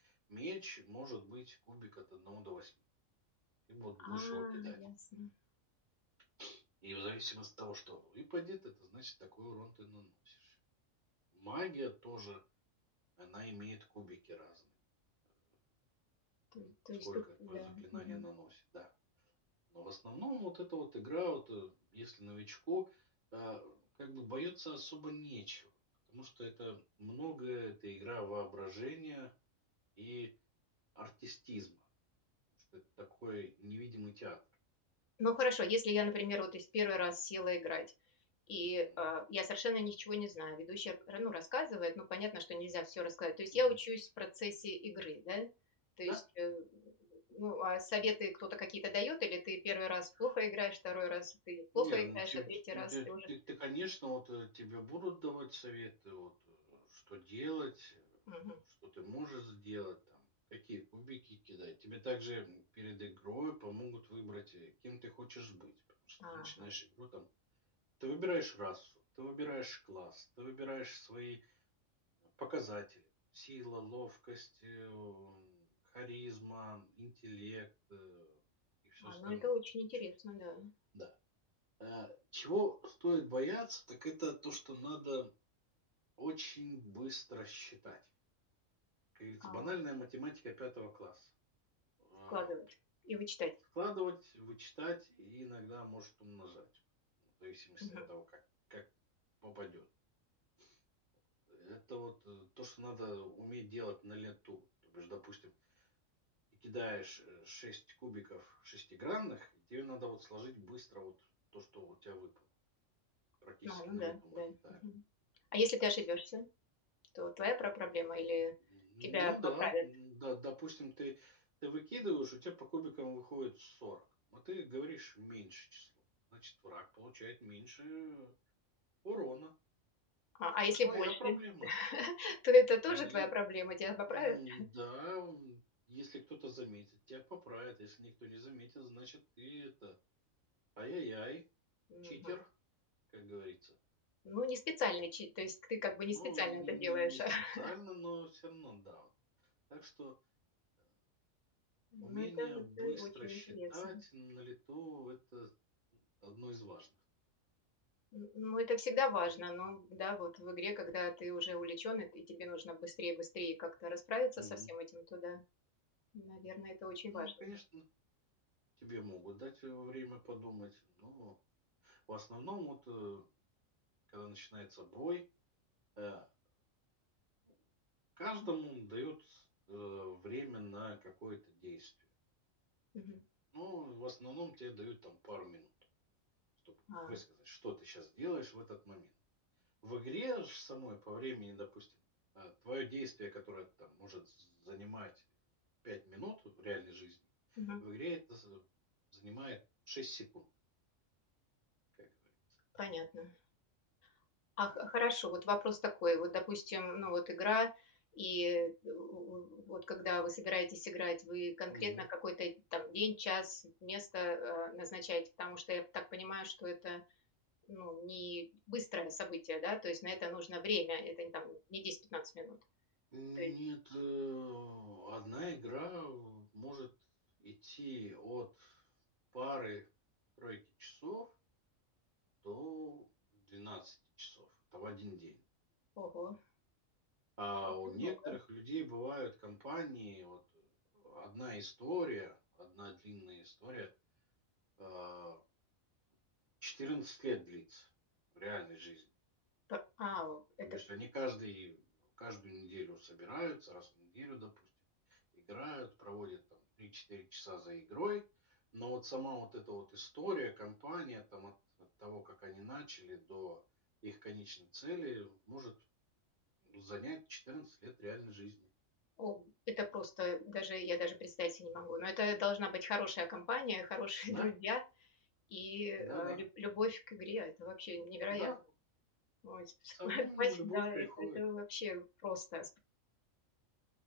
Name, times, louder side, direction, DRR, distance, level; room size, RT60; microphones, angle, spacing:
voice 1, 0.0-2.7 3.7-4.8 6.4-10.6 11.3-12.4 13.2-14.6 17.0-17.2 17.5-18.9 19.7-23.0 23.3-25.7 26.1-29.3 30.0-30.3 31.0-31.8 33.2-34.4 38.6-38.7 43.6-43.7 46.0-46.2 50.2-50.3 51.7-58.1 58.6-60.2 60.5-65.7 66.1-67.2 68.0-71.4 72.4-73.0 73.3-75.7 75.9-78.4 78.9-79.5 80.9-81.1 81.8-85.3 86.2-88.0 89.2-91.3 92.0-92.5 93.8-96.7 97.4-98.4 98.7-98.8 99.4-99.8 100.6-100.8 101.5-105.5 105.8-105.9 106.6-111.3 111.5-112.3 113.4-114.8 118.7-124.0 124.3-125.9 126.3-128.3 129.0-129.5 130.8-131.7 132.9-133.3 134.1-135.6 135.9-139.9 140.8-141.4 142.0-142.5 143.1-143.7 146.1-147.2 147.5-149.1 149.7-150.1 152.0-155.5 156.2-156.9 164.4-164.7 167.1-167.8 168.8-171.3 171.8-173.2 174.1-175.2 176.0-176.3 177.5-177.6 178.2-181.9 183.5-185.7 186.6-186.7 187.1-189.1 189.8-191.9 192.3-195.1 195.8-197.2 197.5-198.6 199.1-199.6 199.9-200.4 202.0-202.1 211.7-212.0 223.1-226.9 227.4-228.8 229.3-229.9 230.4-231.3 232.4-233.0 233.5-234.5 234.7-235.4 237.4-240.6 240.9-243.9 244.8-245.4 246.6-247.9 248.4-249.0 250.6-251.8 252.2-254.5 255.1-255.2 255.5-256.4 256.8-258.2 258.5-261.5 262.0-263.6 264.0-265.7 266.6-268.7 274.3-274.5 276.0-276.4 278.3-278.6 279.9-281.4, equal, 55° right, 0 dB, 0.5 m, -45 dB
voice 2, 4.0-5.3 16.5-18.2 35.2-37.8 38.5-45.5 46.0-46.1 46.4-46.6 47.1-53.3 58.3-58.6 66.2-66.5 79.0-80.7 89.4-89.7 92.3-92.6 93.0-93.5 97.8-98.1 113.6-114.5 114.8-115.0 115.5-116.5 117.1-118.5 119.0-119.3 119.6-119.8 130.4-134.7 141.9-142.3 144.2-147.7 151.9-154.0 158.1-165.4 166.1-167.5 182.9-183.2 186.9-187.2 197.6-197.8 202.8-203.3 204.6-207.7 208.1-217.0 217.7-222.6 223.4-223.5 236.0-236.4 237.9-238.4 249.7-250.4 269.2-269.5 269.8-274.8 275.5-278.5 279.4-282.8, left 3 dB, 75° left, 6 dB, 1.0 m, -38 dB
2.3 x 2.0 x 3.3 m, 0.27 s
omnidirectional pair, 1.4 m